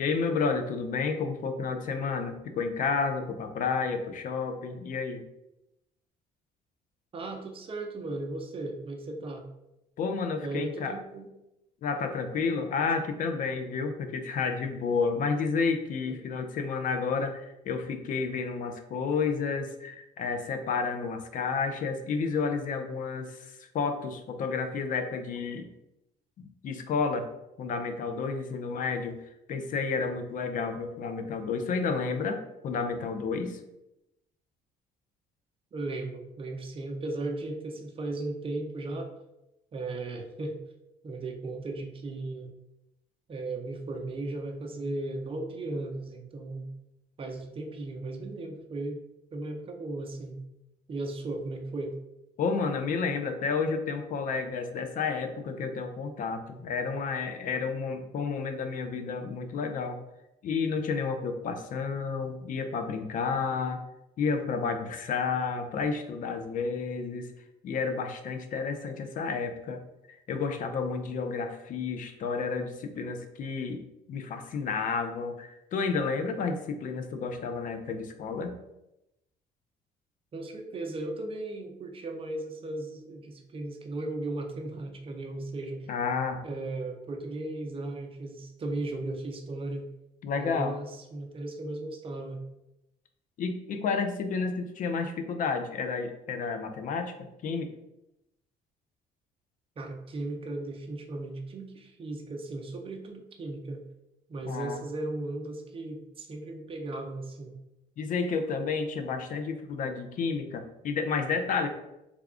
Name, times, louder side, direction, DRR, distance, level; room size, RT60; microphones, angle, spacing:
voice 1, 0.0-5.2 10.0-11.0 11.8-25.7 26.4-27.3 27.6-29.2 29.5-33.6 52.4-60.0 60.4-63.8 64.2-67.3 67.6-69.8 70.1-73.8 74.1-78.6 85.9-86.4 90.2-90.7 93.4-97.7 104.5-104.8 108.0-111.7, left 5 dB, 50° left, 7 dB, 0.5 m, -31 dB
voice 2, 7.1-9.4 10.4-11.3 13.0-13.1 16.1-16.2 35.7-39.1 39.7-40.6 41.0-42.5 43.3-46.7 47.2-49.0 49.3-50.4 50.9-51.9 80.3-85.9 86.4-89.9 90.3-92.4 99.8-103.8 104.3-107.5, right 2 dB, 30° right, 3 dB, 0.6 m, -36 dB
3.5 x 2.3 x 3.6 m, 0.90 s
cardioid pair, 110°, 17 cm